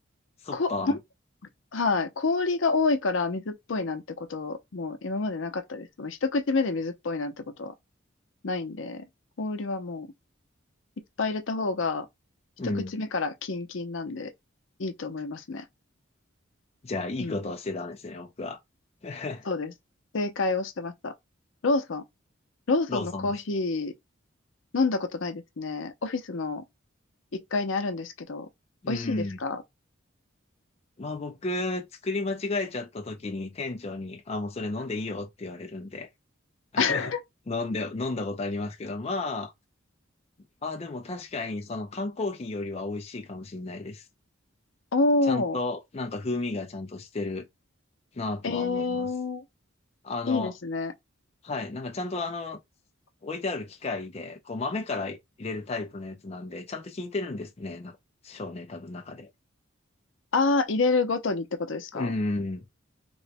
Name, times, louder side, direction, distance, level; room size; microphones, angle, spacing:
voice 1, 0.4-1.0 12.6-12.9 16.8-18.6 19.0-19.5 22.9-23.3 28.8-29.4 31.0-36.1 36.7-37.1 37.5-39.5 40.6-44.1 45.2-47.5 48.1-49.1 50.0-50.5 51.4-52.6 53.2-58.0 58.2-59.3 61.9-62.7, left 2 dB, 30° left, 0.4 m, -33 dB
voice 2, 1.7-7.7 8.4-9.1 9.4-10.1 11.2-12.1 12.6-14.3 14.8-15.6 17.2-17.3 19.5-19.7 20.1-21.1 21.6-22.0 22.7-23.9 24.7-26.6 27.3-28.5 28.9-29.6 36.8-37.2 44.9-45.6 48.4-49.4 50.3-50.9 60.3-62.1, left 3 dB, 75° left, 0.6 m, -28 dB
3.0 x 2.1 x 4.0 m
head